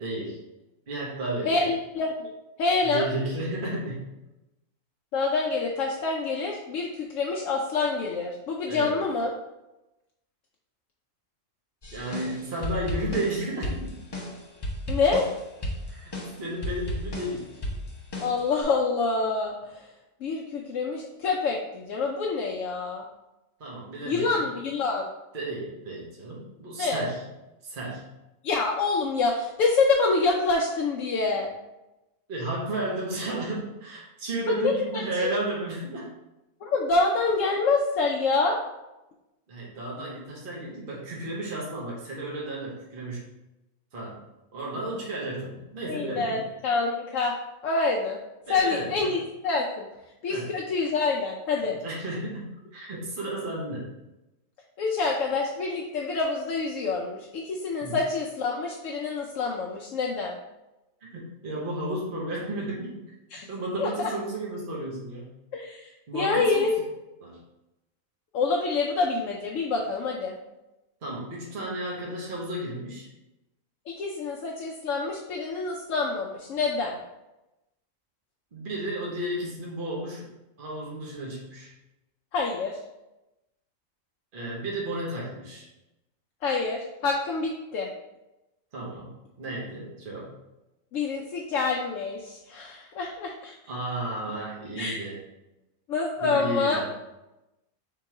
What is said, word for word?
Değil. Bir harf daha H, verin. H ne? Dağdan gelir, taştan gelir, bir kükremiş aslan gelir. Bu bir canlı evet. mı? Yani insanlar gibi değil. Ne? Senin benim gibi değil. Allah Allah. Bir kükremiş köpek diyeceğim. Ama bu ne ya? Tamam. Yılan mı? Yılan. Değil, değil canım. Bu ne? Sel. Sel. Ya oğlum ya. Desene bana yaklaştın diye. E, hak verdim sana. Çığlıkla gittim. Eğlenmedim. Ama dağdan gelmez sel ya. Hayır, dağdan taştan geldik. Bak kükremiş aslan. Bak sele öyle derler. Kükremiş falan. Oradan o çıkaracaktın. Neyse. Evet kanka. Aynen. Sen evet. en iyisi sensin. Biz kötüyüz aynen. Hadi. Sıra sende. Üç arkadaş birlikte bir havuzda yüzüyormuş. İkisinin saçı ıslanmış, birinin ıslanmamış. Neden? Ya bu havuz problemi mi? Matematik sorusu gibi soruyorsun ya. Yani. Olabilir, bu da bilmece. Bil bakalım hadi. Tamam, üç tane arkadaş havuza girmiş. İkisinin saçı ıslanmış, birinin ıslanmamış. Neden? Biri o diğer ikisini boğmuş, havuzun dışına çıkmış. Hayır. Ee, biri bone takmış. Hayır. Hakkım bitti. Tamam. Neydi cevap? Birisi kelmiş. Aaa iyiydi. Nasıl ama?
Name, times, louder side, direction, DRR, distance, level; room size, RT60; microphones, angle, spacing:
voice 1, 0.0-0.4 0.9-1.7 2.8-4.1 8.7-9.0 11.9-14.0 15.9-16.1 16.4-17.5 23.6-24.3 25.3-27.2 27.6-28.1 32.3-36.2 39.5-43.3 43.9-44.2 44.5-46.4 48.5-49.1 50.3-50.5 51.7-53.9 57.8-58.0 61.1-63.0 63.5-65.3 66.1-66.7 67.2-67.4 71.0-73.1 78.5-80.3 80.6-81.7 84.3-85.7 88.7-90.3 93.7-95.2 96.2-97.0, right 1 dB, 40° right, -4 dB, 1.1 m, -33 dB
voice 2, 1.5-2.3 2.6-3.1 5.1-9.3 14.9-15.3 18.2-19.9 20.2-23.0 24.1-25.1 26.8-27.1 28.4-31.5 34.5-35.3 36.6-38.6 45.9-47.4 47.6-48.2 48.5-49.9 50.2-51.8 54.8-60.4 63.3-63.5 63.8-64.1 65.5-66.7 68.3-70.4 73.9-77.0 82.3-82.8 86.4-87.9 90.9-93.5 94.8-95.0 95.9-96.8, left 4 dB, 75° left, -1 dB, 0.9 m, -27 dB
sound 1, 11.8-18.6, equal, 25° left, 0.6 m, -34 dB
3.7 x 2.9 x 4.7 m, 0.96 s
omnidirectional pair, 1.4 m